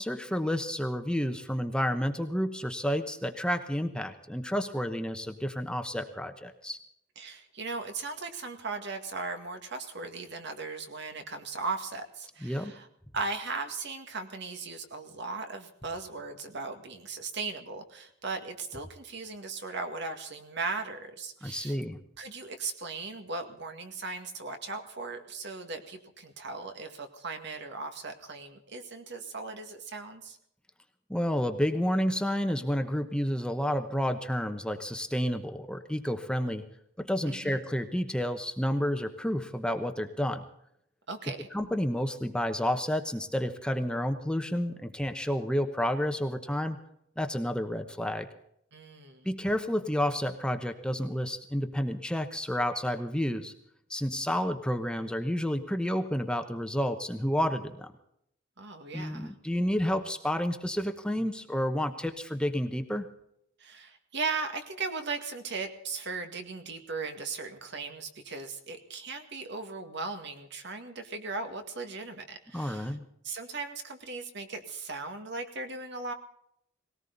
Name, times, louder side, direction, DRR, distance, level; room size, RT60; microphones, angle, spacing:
voice 1, 0.0-6.8 12.4-12.7 21.4-22.0 31.1-36.6 37.0-40.4 41.5-46.8 47.2-48.3 49.2-53.5 53.9-57.9 58.9-63.1 72.5-73.0, equal, 5° left, 7 dB, 1.0 m, -30 dB
voice 2, 7.2-12.9 13.1-21.8 22.2-30.4 37.3-37.6 41.1-41.5 48.7-49.3 58.6-59.3 63.6-73.0 73.2-76.1, right 4 dB, 60° right, 6 dB, 2.1 m, -37 dB
19.5 x 18.0 x 4.0 m, 0.74 s
head